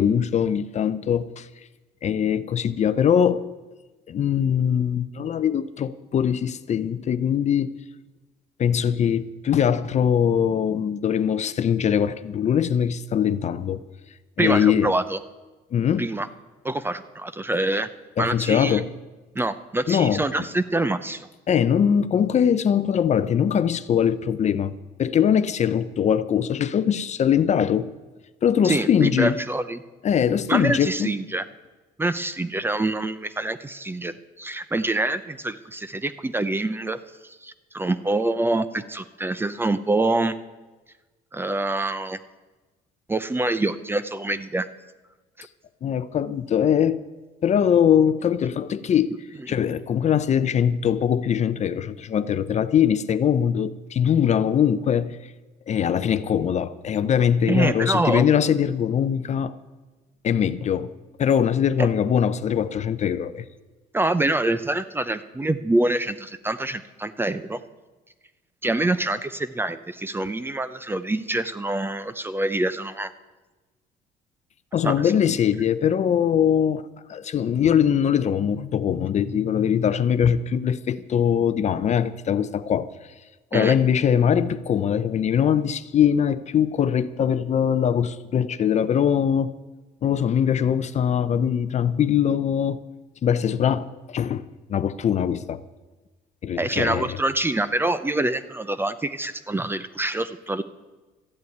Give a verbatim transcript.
uso ogni tanto e così via, però mm, non la vedo troppo resistente, quindi penso che più che altro dovremmo stringere qualche bullone, secondo me che si sta allentando. Prima ci ho E... provato, Mm? prima, poco fa ci ho provato, cioè, Ha ma non si, funzionato? no, non si, sono già No. stretti al massimo. Eh, non- comunque sono un po' traballati, non capisco qual è il problema, perché poi non è che si è rotto qualcosa, cioè proprio si è allentato. Però tu lo Sì, i stringi, braccioli. eh, lo Ma a me non stringi si e poi... stringe, a me non si stringe, cioè non, non mi fa neanche stringere. Ma in generale penso che queste serie qui da gaming sono un po' a pezzotte, nel senso sono un po'... eh, o fumo negli occhi, non so come dire. Eh, ho capito, eh, però ho capito, il fatto è che, cioè, comunque una sedia di cento, poco più di cento euro, centocinquanta euro, te la tieni, stai comodo, ti dura comunque, e alla fine è comoda. E ovviamente, Eh, chiaro, se ti prendi una però... sedia ergonomica è meglio, però una sedia eh, ergonomica buona costa trecento quattrocento euro. eh. no, vabbè, no, in realtà ne ho trovate alcune buone, centosettanta centottanta euro, che a me piacciono anche esteticamente, perché sono minimal, sono grigie, sono, non so come dire, sono... No, sono Ah, belle sì. sedie, però secondo- io le- non le trovo molto comode, ti dico la verità. Cioè, a me piace più l'effetto divano, eh, che ti dà questa qua. Quella là Mm. invece magari è più comoda, cioè, quindi meno mal di schiena, è più corretta per la postura, eccetera. Però non lo so, mi piace proprio sta, capì, tranquillo. Sembra essere sopra, cioè, una poltrona questa. Eh, c'è una Cioè, poltroncina, però io per esempio ho notato anche che si è sfondato il cuscino sotto al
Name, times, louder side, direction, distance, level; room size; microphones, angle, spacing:
voice 1, 0.0-1.5 2.0-3.4 4.1-7.7 8.6-13.8 14.4-14.9 15.7-16.1 18.2-18.9 19.9-20.2 21.5-24.7 25.0-27.9 28.4-29.4 30.0-31.1 45.8-47.0 47.4-49.1 49.5-55.2 55.7-59.6 60.2-60.9 61.2-63.5 74.7-76.8 77.1-82.9 83.5-89.5 90.0-92.8 93.2-94.4 94.7-95.6 96.4-97.2, left 8 dB, 45° left, 0.6 m, -22 dB
voice 2, 14.4-15.2 16.0-16.3 16.6-17.9 18.2-18.8 19.4-21.3 28.6-29.8 30.5-31.5 32.0-37.0 37.2-40.4 41.3-42.2 43.1-44.7 45.4-45.5 57.5-58.2 63.9-67.6 68.6-73.1 74.8-75.1 83.5-83.7 96.6-100.6, right 2 dB, 15° right, 0.6 m, -25 dB
13.5 x 8.3 x 9.3 m
cardioid pair, 110°, 17 cm